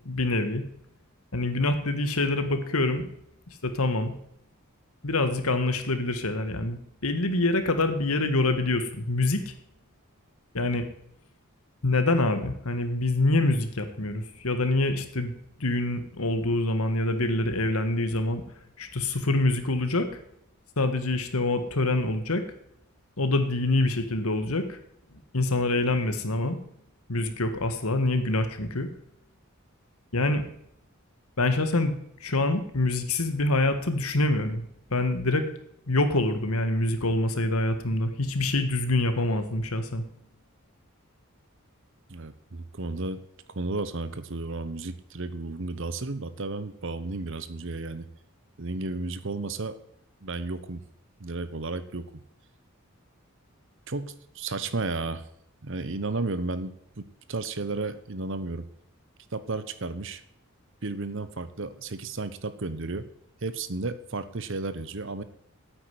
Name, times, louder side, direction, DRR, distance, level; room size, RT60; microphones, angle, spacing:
voice 1, 0.0-0.7 1.3-3.1 3.6-4.1 5.0-9.5 10.5-10.9 11.8-18.4 18.8-20.1 20.8-22.4 23.2-24.8 25.3-26.6 27.1-28.9 30.1-30.4 31.4-31.9 32.2-34.6 34.9-35.5 35.9-40.0, left 2 dB, 85° left, 9 dB, 1.7 m, -25 dB
voice 2, 42.1-43.2 43.5-48.1 48.6-49.8 50.2-50.8 51.2-52.1 53.9-55.3 55.6-58.7 59.3-60.2 60.8-63.1 63.4-65.2, right 3 dB, 60° right, 13 dB, 1.0 m, -33 dB
9.1 x 9.0 x 9.5 m, 0.73 s
head